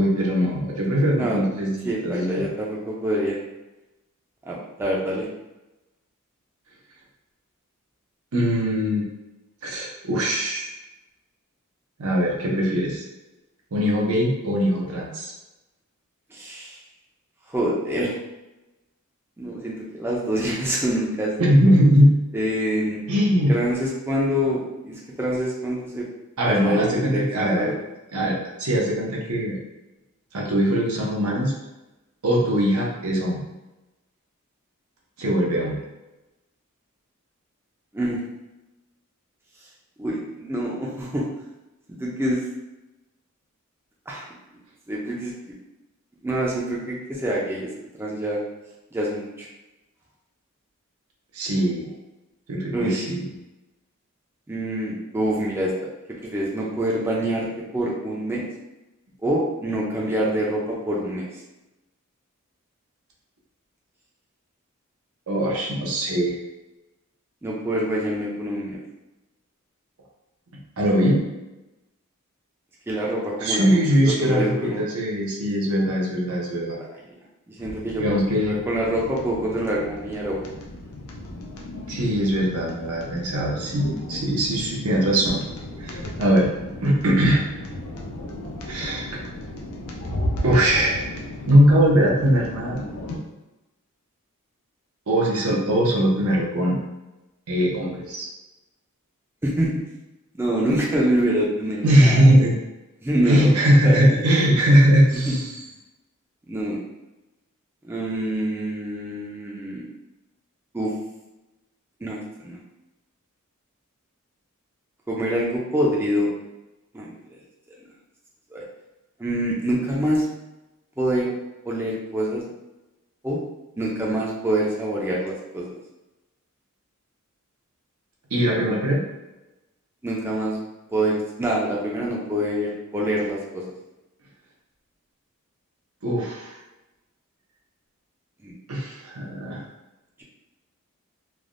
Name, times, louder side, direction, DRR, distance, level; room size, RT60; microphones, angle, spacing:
voice 1, 0.0-2.5 8.3-9.0 9.6-10.7 12.0-13.0 13.7-15.3 21.4-22.1 23.1-23.5 26.4-27.7 28.1-29.6 30.3-31.5 32.2-33.4 35.2-35.8 51.3-51.9 52.5-53.2 65.3-66.3 70.8-71.2 73.4-76.8 78.0-78.6 81.9-85.4 85.8-86.5 86.8-87.4 88.7-89.2 90.4-91.0 91.5-92.8 95.1-96.8 97.5-98.3 101.8-102.5 103.2-105.4 128.3-129.0 136.0-136.5 138.7-139.6, equal, 85° right, -2 dB, 0.7 m, -20 dB
voice 2, 1.8-3.4 4.5-5.3 16.3-16.8 17.5-18.1 19.4-21.6 22.3-23.0 23.5-26.1 26.4-27.7 37.9-38.2 40.0-41.3 41.9-42.4 44.1-44.3 44.9-45.3 46.2-47.7 48.0-48.4 48.9-49.5 52.7-53.1 54.5-55.7 56.1-57.5 57.7-58.5 59.2-61.3 67.4-68.8 72.9-74.8 77.5-78.0 78.4-80.5 99.4-99.8 100.4-102.3 103.0-104.2 105.3-105.4 106.5-106.8 107.8-109.9 110.7-110.9 112.0-112.6 115.1-116.3 116.9-117.1 118.5-118.6 119.2-120.3 121.0-121.3 121.7-122.4 123.2-123.4 123.8-125.8 130.0-130.6 130.9-133.6 138.4-138.5, right 1 dB, 10° right, -4 dB, 0.4 m, -26 dB
sound 1, 77.6-93.2, left 1 dB, 80° left, 0.5 m, -35 dB
3.3 x 2.1 x 2.5 m, 1.0 s
head